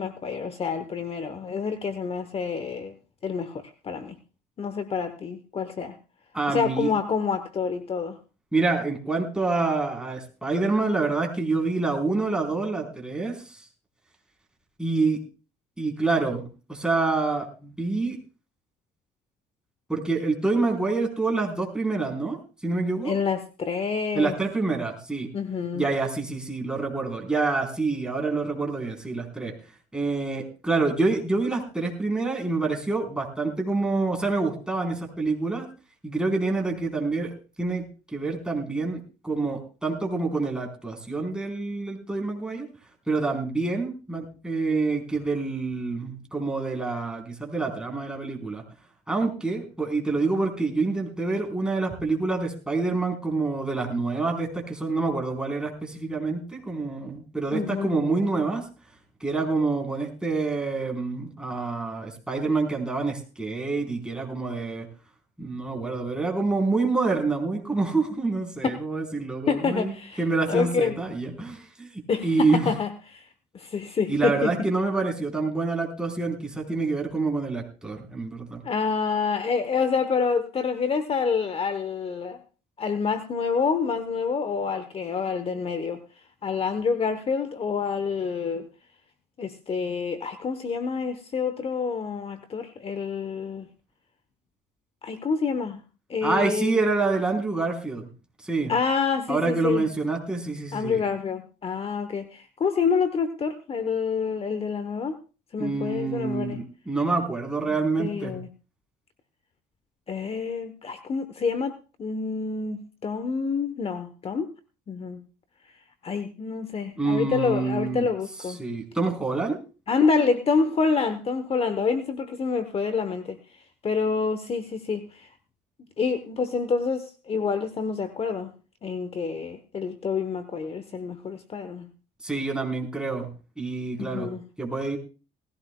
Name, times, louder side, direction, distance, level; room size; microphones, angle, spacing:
voice 1, 0.0-2.9 3.2-4.1 4.6-5.9 6.5-8.2 23.0-24.4 25.3-25.9 57.5-58.0 68.6-68.7 69.5-70.9 72.1-73.3 73.5-74.5 78.6-82.4 82.8-86.0 86.4-88.7 89.4-93.7 95.0-95.8 96.1-96.8 98.7-99.8 100.7-105.2 105.5-106.6 108.0-108.5 110.1-114.5 114.9-115.2 116.0-118.6 119.9-123.4 123.8-125.3 126.0-128.5 128.8-131.9 134.0-134.4, left 5 dB, 35° left, 1.0 m, -27 dB
voice 2, 6.3-6.9 8.5-13.7 14.8-15.2 15.8-18.2 19.9-23.1 24.1-25.3 25.7-29.5 29.9-35.7 36.0-42.7 43.1-48.6 49.1-58.7 59.2-64.9 65.4-72.7 74.1-78.6 96.2-98.1 98.4-98.7 99.3-101.0 105.6-108.4 117.0-118.1 118.6-119.6 132.2-133.3 133.6-134.3 134.6-135.0, right 3 dB, 5° right, 4.2 m, -27 dB
19.0 x 16.0 x 2.3 m
cardioid pair, 110°, 17 cm